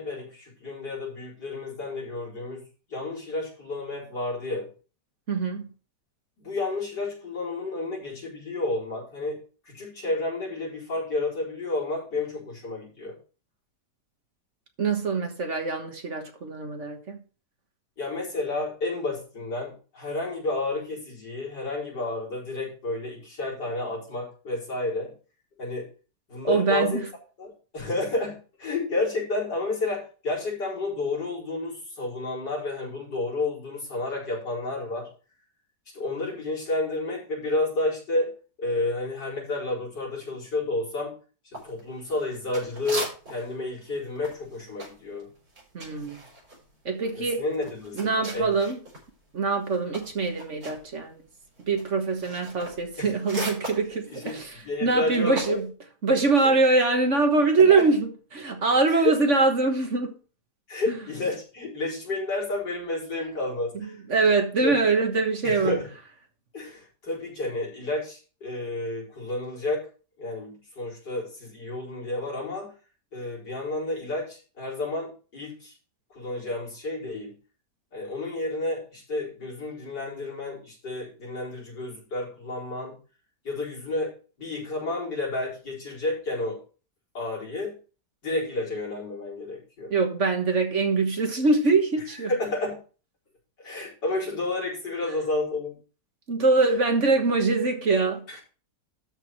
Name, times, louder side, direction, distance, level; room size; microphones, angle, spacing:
voice 1, 0.0-2.6 2.9-4.7 6.4-9.4 9.6-13.2 18.0-25.1 25.6-25.9 26.3-27.0 27.4-35.1 35.9-38.3 38.6-41.1 41.4-45.3 47.1-48.5 53.0-53.5 54.1-55.6 56.4-56.5 57.6-57.8 58.9-59.1 60.7-64.0 64.6-64.7 65.4-65.8 66.5-69.8 70.2-72.7 73.1-75.7 76.1-77.3 77.9-83.0 83.4-84.1 84.4-86.6 87.1-87.8 88.2-89.9 92.3-92.8 93.6-95.8 96.6-96.7 98.3-98.4, left 2 dB, 85° left, 5.3 m, -31 dB
voice 2, 5.3-5.7 14.8-17.2 26.4-27.1 45.7-46.2 46.8-47.4 47.9-48.8 49.3-51.2 51.6-55.7 56.0-60.1 63.7-65.8 89.9-92.3 96.3-98.3, right 3 dB, 45° right, 1.6 m, -23 dB
sound 1, 41.5-43.5 43.8-49.1 49.4-55.6, right 1 dB, 70° right, 5.5 m, -39 dB
13.0 x 4.7 x 4.7 m
omnidirectional pair, 1.8 m